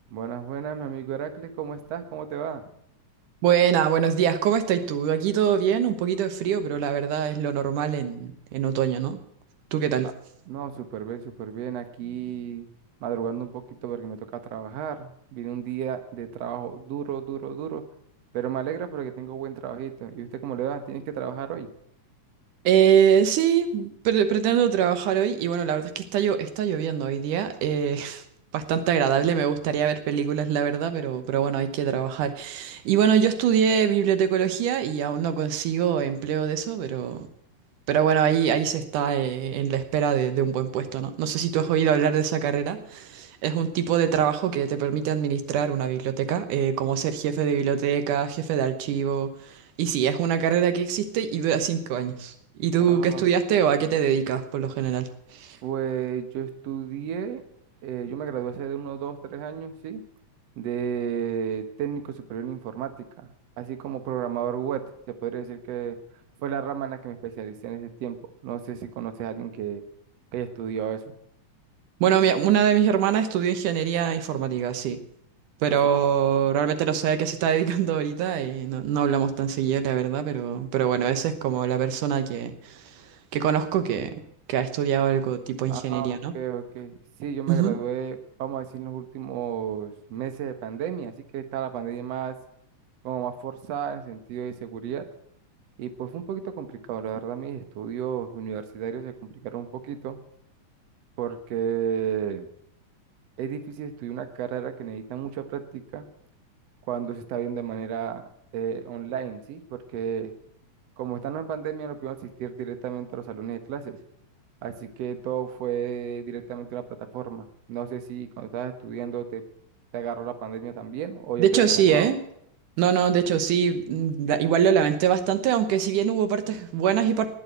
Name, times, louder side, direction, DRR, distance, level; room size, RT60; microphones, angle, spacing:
voice 1, 0.1-2.6 10.5-12.7 13.0-17.8 18.3-21.7 52.8-53.3 55.6-57.4 57.8-60.0 60.6-66.0 66.4-68.2 68.4-69.8 70.3-71.1 85.7-92.4 93.0-95.1 95.8-100.2 101.2-102.5 103.4-106.1 106.9-108.2 108.5-110.3 111.0-114.0 114.6-119.4 119.9-122.1, right 8 dB, 60° right, 8 dB, 2.1 m, -32 dB
voice 2, 3.4-9.2 9.7-10.1 22.7-28.2 28.5-37.3 37.9-52.3 52.6-55.6 72.0-75.0 75.6-83.0 83.3-84.2 84.5-86.3 87.5-87.7 121.4-122.2 122.8-127.3, right 8 dB, 90° right, 9 dB, 2.7 m, -24 dB
19.5 x 7.2 x 8.0 m, 0.71 s
omnidirectional pair, 3.5 m